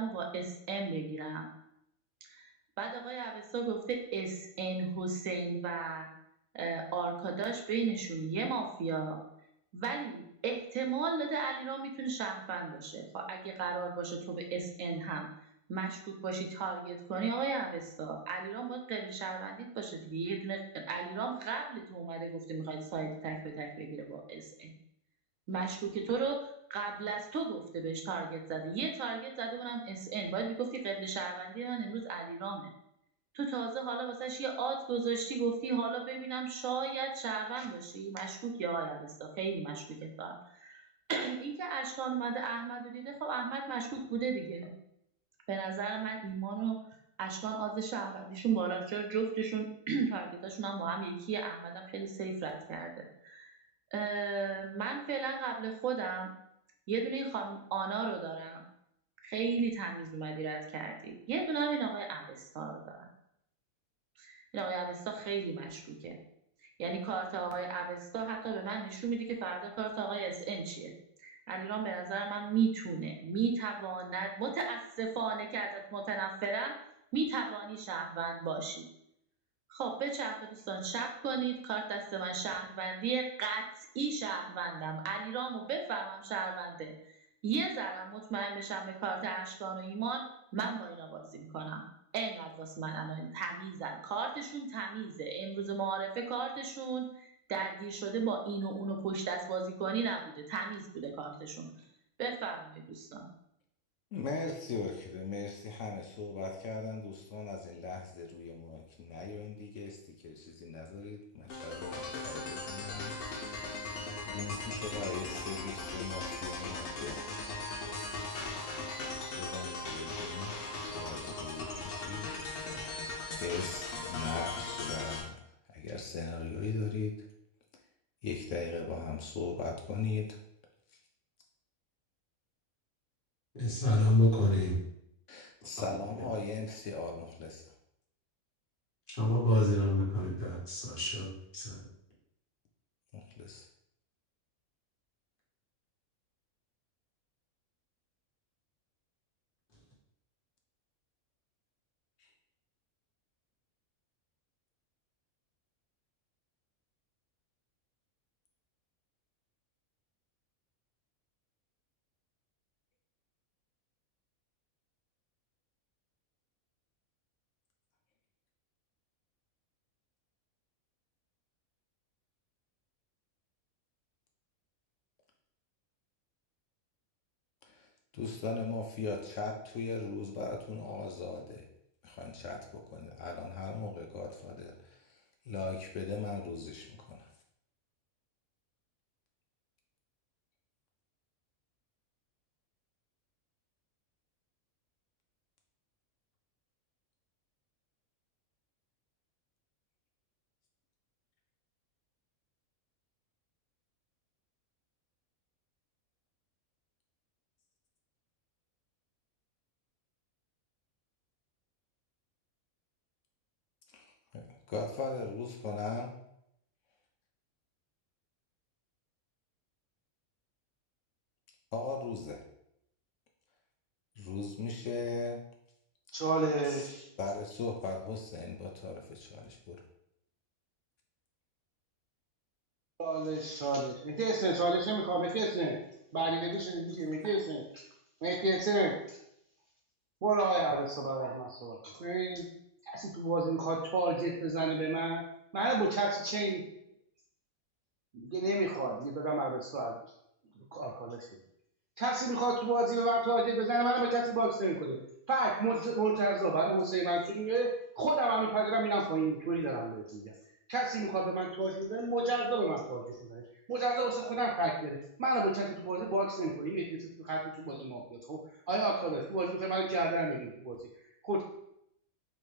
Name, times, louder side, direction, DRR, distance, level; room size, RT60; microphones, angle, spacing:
voice 1, 0.0-1.5 2.3-2.5 2.8-6.1 6.5-9.2 9.7-15.3 15.7-20.6 20.9-24.7 25.5-32.7 33.3-44.7 45.5-46.8 47.2-53.6 53.9-56.3 56.9-58.6 59.2-63.1 64.2-66.2 66.8-70.9 71.2-76.7 77.1-78.8 79.7-83.6 83.9-86.9 87.4-90.2 90.5-91.8 92.1-101.7 102.2-103.3, right 5 dB, 70° right, 4 dB, 1.0 m, -36 dB
voice 2, 104.1-117.2 119.3-122.3 123.4-125.4 125.7-127.1 128.2-130.4 135.3-137.7 143.1-143.7 152.2-152.3 177.7-181.6 182.0-185.2 185.5-187.3 213.9-214.1 214.3-216.1 221.7-222.4 224.2-225.4 226.2-226.3 226.6-226.9 227.2-229.8, left 4 dB, 70° left, 3 dB, 0.8 m, -39 dB
sound 1, 111.5-125.2, left 2 dB, 85° left, 1.3 m, -39 dB
voice 3, 133.5-134.8 135.8-135.9 136.2-136.3 139.2-141.3 141.5-141.8, left 1 dB, 40° left, -5 dB, 1.4 m, -28 dB
voice 4, 226.1-227.1 233.0-235.8 236.1-237.8 238.2-239.2 240.2-242.4 242.9-245.3 245.5-246.7 248.1-250.0 250.6-251.3 252.0-255.0 255.3-260.3 260.7-263.4 263.7-268.4 268.7-270.9 271.2-271.4, right 2 dB, 85° right, -1 dB, 0.4 m, -31 dB
4.4 x 3.2 x 3.3 m, 0.75 s
omnidirectional pair, 1.5 m